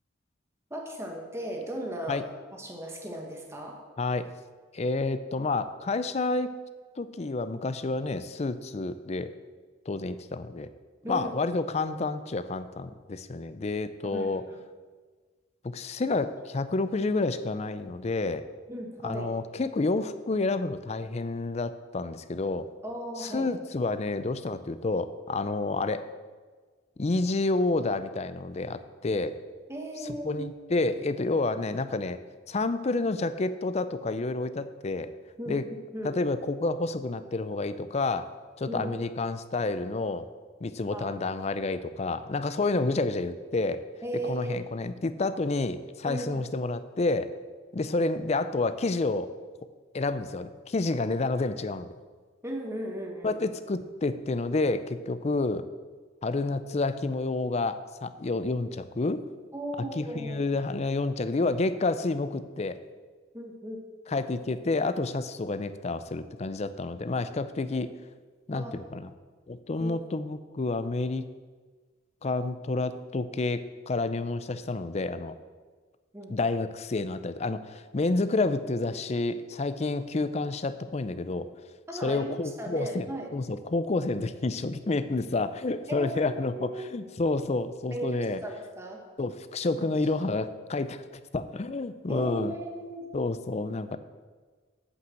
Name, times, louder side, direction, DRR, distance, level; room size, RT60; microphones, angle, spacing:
voice 1, 0.7-3.8 11.0-11.3 14.0-14.6 18.7-19.3 22.8-23.5 29.7-30.5 35.4-36.2 38.7-38.9 40.9-41.1 44.0-44.6 46.0-46.4 52.4-53.4 59.5-60.5 63.3-63.8 68.5-68.7 69.8-69.9 76.1-76.4 81.9-82.3 82.6-83.3 85.9-86.8 87.9-89.0 89.8-89.9 92.1-93.1, right 1 dB, 15° right, 1 dB, 1.4 m, -36 dB
voice 2, 4.0-4.3 4.7-6.5 7.0-9.3 9.9-10.7 11.1-14.4 15.6-18.4 19.0-22.7 23.2-26.1 27.0-29.3 30.2-32.2 32.5-35.1 35.5-35.6 36.0-38.3 38.6-40.3 40.6-43.8 44.2-47.3 47.7-49.3 49.9-51.9 53.2-55.7 56.2-59.2 60.0-62.8 64.1-67.9 68.5-69.1 69.5-71.3 72.2-75.3 76.3-81.5 82.0-83.1 83.3-88.4 89.2-91.0 91.3-92.5 93.1-94.0, left 3 dB, 35° left, 12 dB, 0.5 m, -29 dB
8.3 x 5.7 x 7.5 m, 1.4 s
head